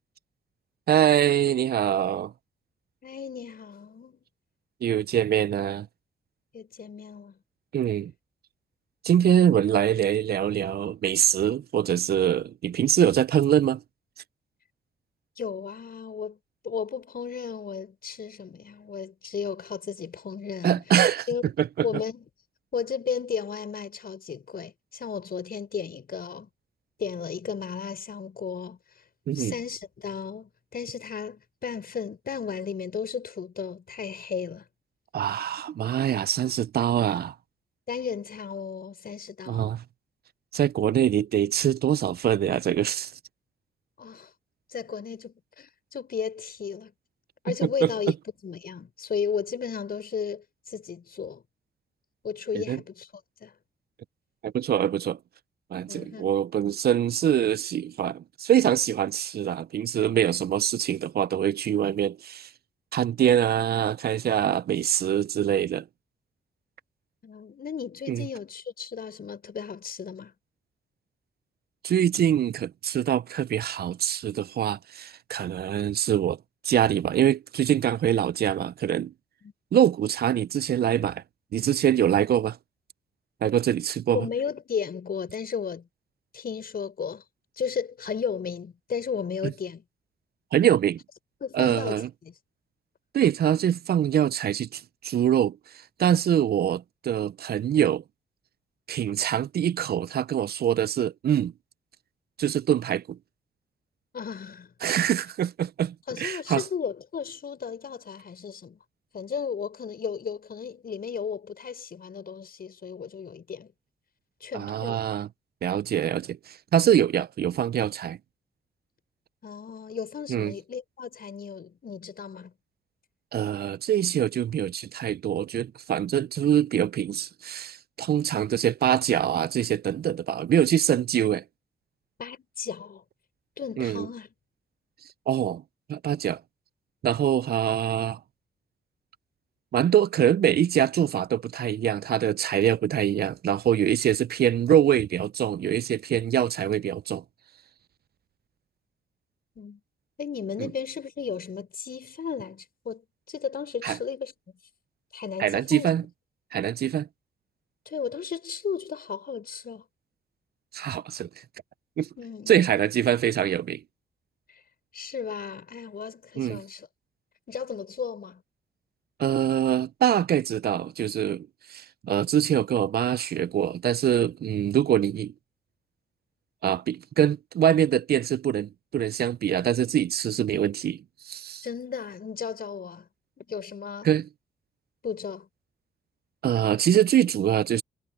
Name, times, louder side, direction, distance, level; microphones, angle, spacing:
voice 1, 0.9-2.3 4.8-5.9 7.7-8.1 9.0-13.8 20.6-21.3 21.6-21.7 29.3-29.5 35.1-37.3 39.5-39.8 40.5-43.1 47.5-48.1 52.5-52.8 54.4-55.2 55.7-62.5 62.9-65.8 68.1-68.2 71.8-76.4 76.6-79.1 79.7-81.2 81.5-82.6 83.4-84.3 89.4-89.5 90.5-91.0 91.5-92.1 93.1-95.6 96.0-98.0 98.9-101.5 102.4-103.2 104.8-106.6 114.5-115.3 115.6-118.2 120.3-120.5 123.3-131.4 133.8-134.1 135.3-135.6 135.9-136.4 137.0-138.2 139.7-147.2 150.6-150.7 153.8-154.0 155.4-156.0 156.5-157.1 160.7-161.3 162.0-162.1 162.5-163.8 166.4-166.6 169.2-175.3 176.6-181.0 181.2-181.6 184.0-184.3 186.4-187.8, right 10 dB, 60° right, 0.7 m, -24 dB
voice 2, 3.0-4.2 6.5-7.4 15.4-16.4 16.6-20.8 21.3-21.4 21.8-22.3 22.7-26.5 27.0-28.8 29.3-34.6 37.9-39.8 44.0-44.3 44.7-46.9 47.4-48.1 48.4-51.4 52.2-53.1 53.4-53.5 55.8-56.3 67.2-70.3 79.4-79.5 84.1-85.9 86.3-87.2 87.6-89.8 91.4-92.3 104.1-104.7 106.1-108.8 109.1-113.7 114.4-115.0 119.4-122.5 132.2-133.0 133.6-134.3 149.6-149.8 150.2-154.3 155.1-155.9 157.9-159.9 162.2-162.5 164.9-166.9 167.5-168.4 181.6-183.0 183.4-184.1 185.0-185.5, left 6 dB, 55° left, 6.1 m, -34 dB
hypercardioid pair, 40°, 18 cm